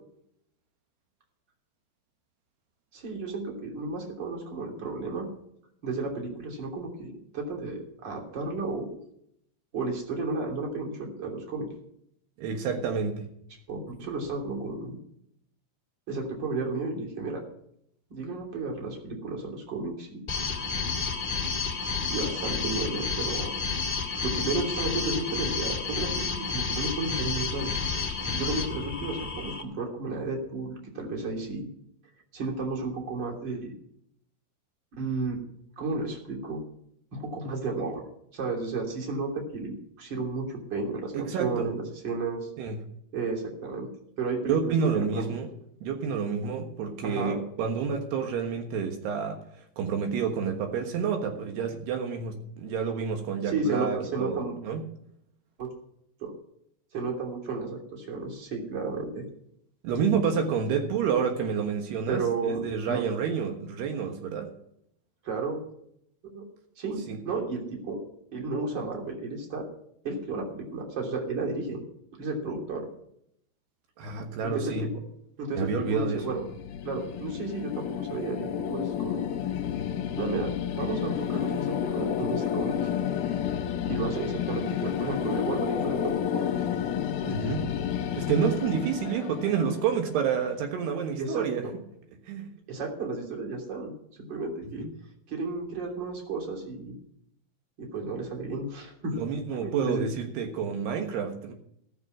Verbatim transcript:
Sí, yo siento que no, más que todo no es como el problema desde la película, sino como que tratan de adaptarla o, o la historia no la, no la pega mucho a los cómics. Exactamente. Tipo, solo estaba como con ese actor familiar mío y le dije, mira, llegan a pegar las películas a los cómics y, y bastante bueno, pero lo que yo no estaba haciendo es diferente a otras películas. Yo creo que en las últimas podemos comprobar como la de Deadpool, que tal vez ahí sí, sí notamos un poco más de, mm, ¿cómo lo explico? Un poco más de amor, ¿sabes? O sea, sí se nota que le pusieron mucho empeño en las Exacto. canciones, en las escenas. Sí. Eh, exactamente. Pero hay Yo opino lo mismo, yo opino lo mismo porque Ajá. cuando un actor realmente está comprometido con el papel se nota, pues ya, ya lo mismo, ya lo vimos con Jack sí, Black, se nota, se nota mucho, ¿no? Se nota mucho en las actuaciones, sí, claramente. Lo mismo pasa con Deadpool, ahora que me lo mencionas, Pero, es de Ryan Reynolds, Reynolds, ¿verdad? Claro. Sí, sí, ¿no? Y el tipo, él no usa Marvel, él está, él creó la película, o sea, o sea él la dirige, él es el productor. Ah, claro, Entonces, sí. Tipo, entonces, me había olvidado de eso. Bueno, claro, no sé si yo tampoco sabía, yo por eso como, no, mira, vamos a enfocarnos en esa película, en este cómic, y lo hace exactamente igual, por ejemplo, de Wolverine. Es que no es tan difícil, viejo, tienen los cómics para sacar una buena historia. Exacto, Exacto las historias ya están, simplemente que quieren crear nuevas cosas y, y pues no les sale bien. Lo mismo puedo decirte con Minecraft.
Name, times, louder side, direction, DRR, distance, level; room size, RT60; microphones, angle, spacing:
voice 1, 2.9-5.3 5.8-8.9 9.7-11.7 13.7-15.0 16.1-17.4 18.1-20.2 22.1-23.5 24.2-27.8 28.3-31.7 32.3-33.7 34.9-35.4 35.8-36.6 37.1-38.1 38.3-42.5 43.1-43.9 44.2-45.3 47.0-47.4 53.4-54.6 55.6-55.7 56.2-56.3 56.9-59.2 62.1-62.6 62.9-63.0 65.2-65.6 66.2-66.4 66.8-67.0 67.2-68.0 68.3-69.7 70.0-71.8 72.2-72.9 74.4-74.9 75.4-76.4 76.8-79.3 80.2-82.9 83.9-86.6 91.2-91.5 92.7-93.9 94.3-94.8 95.3-96.9 97.8-99.1 99.5-100.0, right 3 dB, 30° right, 0 dB, 3.2 m, -33 dB
voice 2, 12.4-13.3 41.1-41.7 42.6-42.8 44.5-45.5 45.8-49.4 49.8-54.8 59.8-64.5 67.1-67.2 74.0-74.9 75.6-76.4 87.2-87.7 88.1-91.6 92.3-92.5 94.7-94.9 99.1-101.5, right 6 dB, 80° right, 4 dB, 3.5 m, -29 dB
sound 1, 20.3-29.6, left 5 dB, 25° left, 1.1 m, -30 dB
sound 2, 75.6-90.7, left 9 dB, 70° left, 2.0 m, -31 dB
18.5 x 6.9 x 6.1 m, 0.72 s
omnidirectional pair, 4.7 m